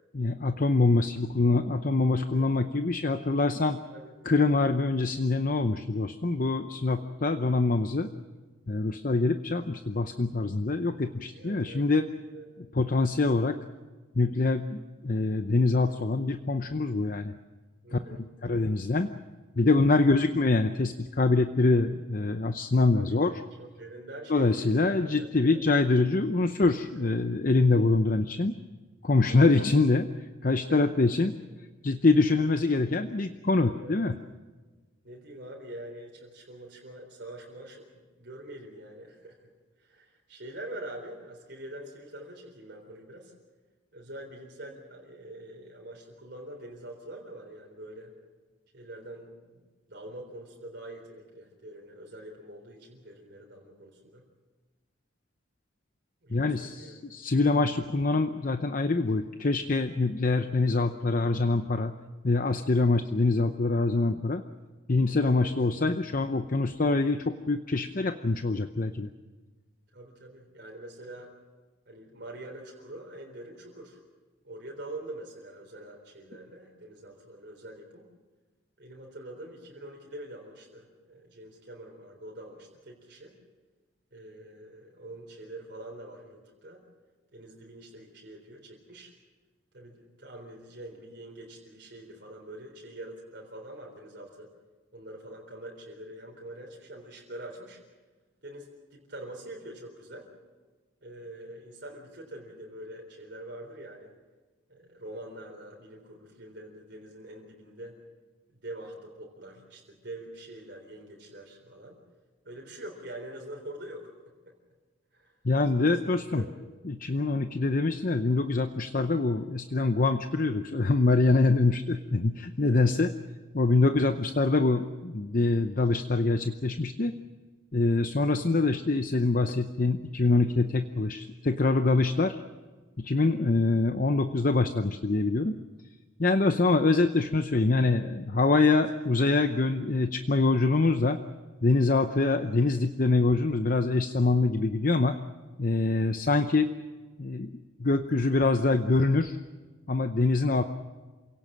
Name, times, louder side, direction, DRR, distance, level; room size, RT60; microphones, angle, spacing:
voice 1, 0.1-3.8 4.2-8.1 8.7-12.1 12.7-13.6 14.1-17.3 17.9-19.1 19.6-23.4 24.3-28.5 29.0-30.1 30.4-31.3 31.8-34.1 56.3-61.9 62.2-64.4 64.9-69.1 115.4-116.4 116.8-123.1 123.5-127.1 127.7-132.4 133.0-135.6 136.2-141.2 141.6-145.2 145.6-146.7 147.2-149.4 149.9-150.6, left 3 dB, 45° left, 8 dB, 0.7 m, -25 dB
voice 2, 11.3-11.8 12.3-12.5 17.8-18.3 22.9-23.2 23.6-25.8 26.9-27.1 29.3-29.5 30.7-31.1 33.8-34.1 35.0-39.5 39.8-43.3 43.9-48.1 48.7-49.6 49.9-54.2 56.2-57.0 58.8-59.0 65.3-65.5 69.9-71.3 71.9-74.0 74.4-78.1 78.8-83.3 84.1-86.8 87.3-89.1 89.7-94.5 94.9-97.8 98.4-100.3 101.0-104.1 104.7-108.0 108.5-112.0 112.4-114.1 114.5-114.6 115.1-115.4 115.7-116.5 122.6-122.9, right 1 dB, 55° right, 0 dB, 4.0 m, -45 dB
27.5 x 17.5 x 7.6 m, 1.3 s
head